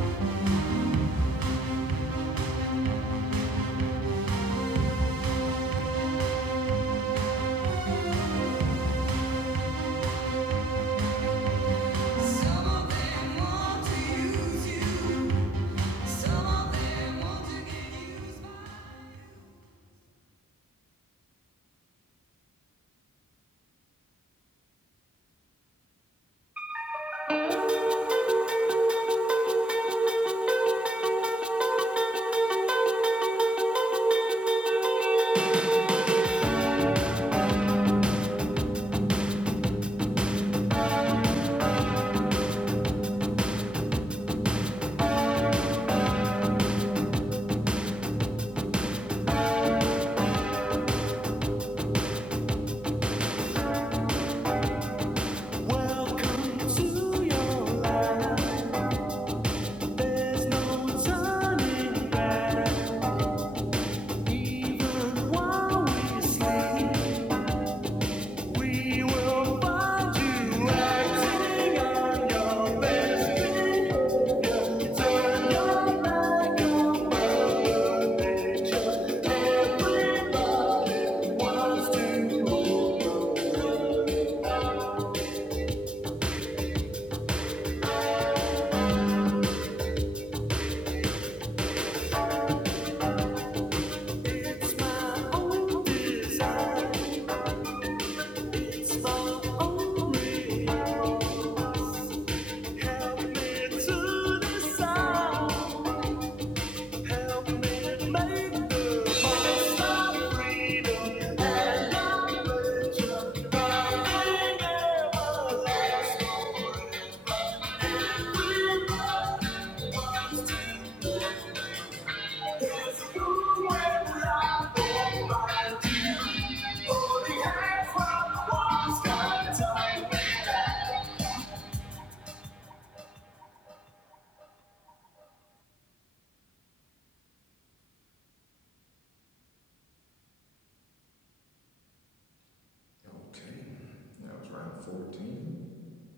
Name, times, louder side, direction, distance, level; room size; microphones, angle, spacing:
voice 1, 0.0-19.5, right 2 dB, 85° right, 1.1 m, -28 dB
voice 2, 26.6-133.8 134.4-134.5 135.2-135.3, right 1 dB, 5° right, 0.5 m, -28 dB
voice 3, 143.0-145.6, left 1 dB, 50° left, 2.4 m, -43 dB
9.9 x 7.3 x 6.0 m
wide cardioid pair, 70°, 34 cm